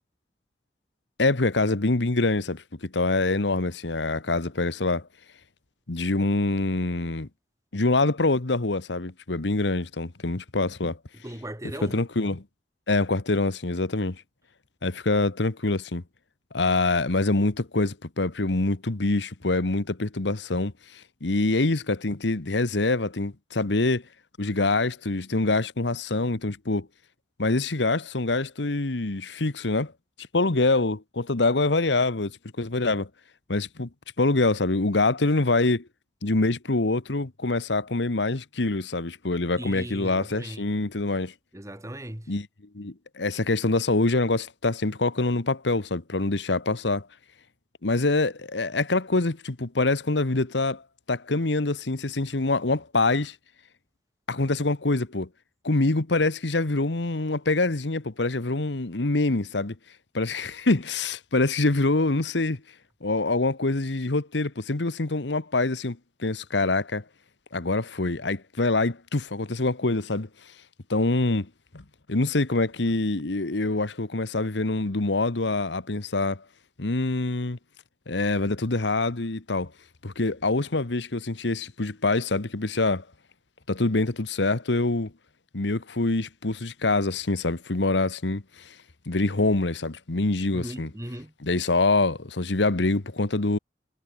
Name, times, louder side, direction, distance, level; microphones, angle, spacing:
voice 1, 1.2-5.0 5.9-7.3 7.7-11.0 11.8-12.4 12.9-14.2 14.8-16.0 16.5-24.0 24.4-26.9 27.4-29.9 30.3-33.1 33.5-33.9 34.2-35.8 36.2-41.3 42.3-42.5 42.7-47.1 47.8-50.8 51.1-53.3 54.3-55.3 55.6-59.7 60.1-62.6 63.0-67.0 67.5-70.3 70.9-71.5 71.7-71.8 72.1-76.4 76.8-77.6 78.1-79.7 80.0-83.0 83.7-85.1 85.5-88.7 89.1-90.9 91.4-93.6, left 2 dB, 75° left, 1.3 m, -25 dB
voice 2, 11.1-12.0 39.6-40.7 41.5-42.3 90.5-91.3, right 1 dB, 15° right, 2.4 m, -38 dB
head